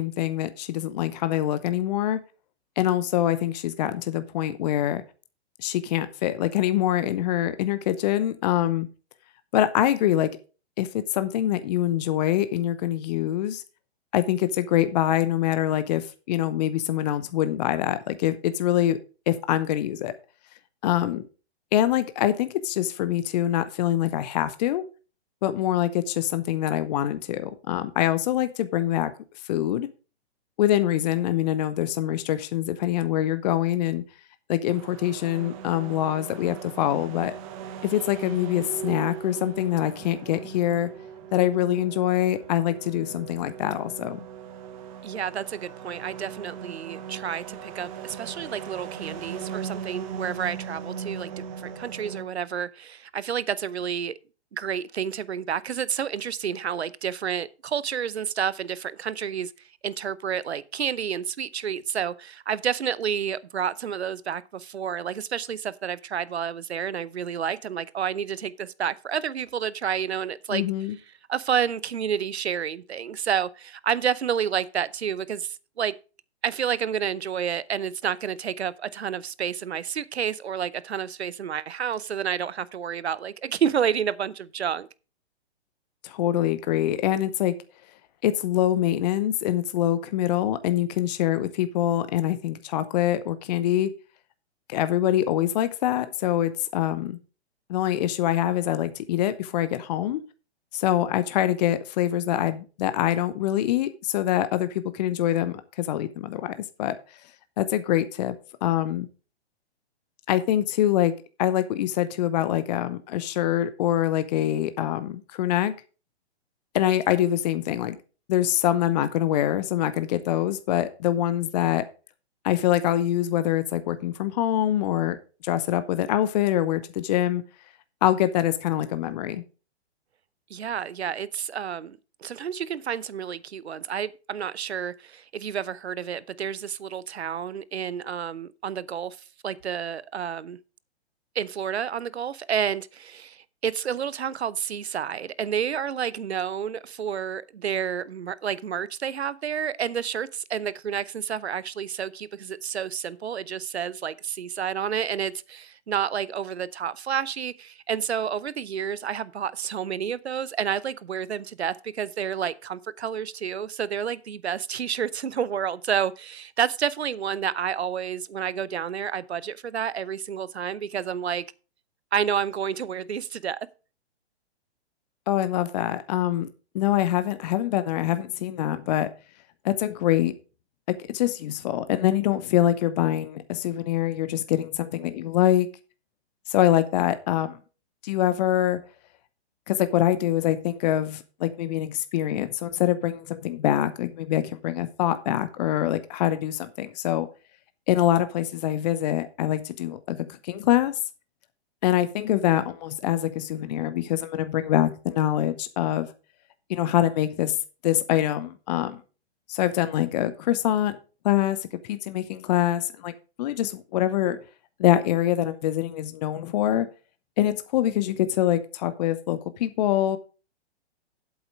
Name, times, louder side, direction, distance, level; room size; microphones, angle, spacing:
voice 1, 0.0-2.2 2.8-5.0 5.6-8.9 9.5-10.3 10.8-13.6 14.1-19.0 19.3-20.1 20.8-21.2 21.7-24.9 25.4-29.1 29.4-29.9 30.6-34.0 34.5-37.3 37.8-40.9 41.3-44.2 70.5-71.0 86.0-87.5 88.2-93.9 94.7-97.2 97.7-100.2 100.7-107.0 107.6-108.3 108.6-109.1 110.3-111.1 111.4-115.7 116.7-118.0 118.3-121.8 122.4-125.2 125.4-127.4 128.0-129.4 175.3-176.5 176.7-179.1 179.6-180.3 180.9-185.7 186.5-187.6 188.0-188.8 189.7-197.3 197.9-201.0 201.8-206.1 206.7-207.6 207.8-209.0 209.5-211.0 211.2-214.4 214.8-216.9 217.4-220.2, left 12 dB, 40° left, 0.9 m, -24 dB
sound 1, 34.7-52.2, right 8 dB, 30° right, 1.3 m, -39 dB
voice 2, 45.0-54.1 54.5-59.5 59.8-70.6 71.3-75.9 76.4-84.9 130.5-139.2 139.4-140.6 141.3-171.4 172.1-173.6, right 8 dB, 75° right, 0.7 m, -30 dB
8.2 x 7.8 x 5.1 m
figure-of-eight pair, 120°, 33 cm